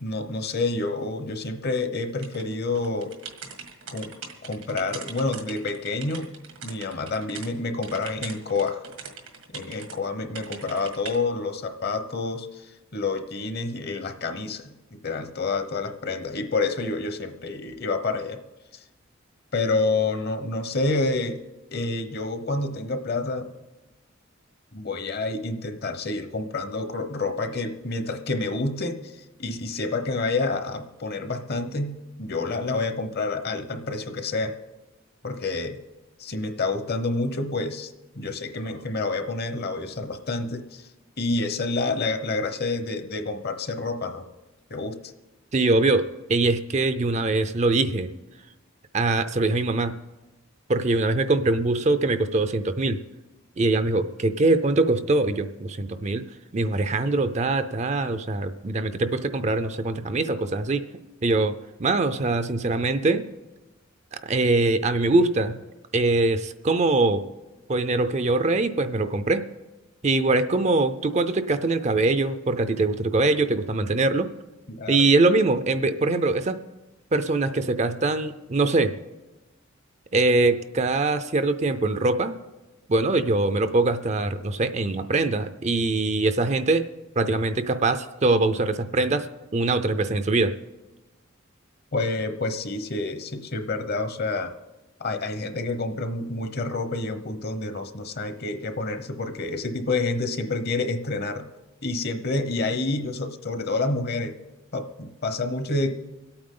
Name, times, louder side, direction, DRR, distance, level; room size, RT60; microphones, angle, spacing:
voice 1, 0.0-3.1 3.9-4.1 4.4-6.3 6.6-8.8 9.5-18.4 18.7-18.8 19.5-21.4 21.7-23.5 24.7-34.5 35.2-35.8 36.2-40.9 41.2-44.2 44.7-45.1 74.7-75.0 91.9-94.5 95.0-101.4 101.8-104.3 104.7-105.9, left 3 dB, 50° left, 8 dB, 0.9 m, -28 dB
sound 1, 2.2-7.5 7.8-10.0 10.3-11.2, right 6 dB, 85° right, 1.8 m, -41 dB
voice 2, 45.5-48.1 48.9-49.9 50.7-53.0 53.6-56.3 56.5-60.8 61.2-63.2 64.1-65.6 65.9-67.3 67.7-69.5 70.0-74.3 74.9-76.6 77.1-78.9 80.1-82.4 82.9-86.9 87.2-90.6, right 2 dB, 35° right, 10 dB, 0.5 m, -23 dB
25.5 x 8.8 x 3.8 m, 1.1 s
head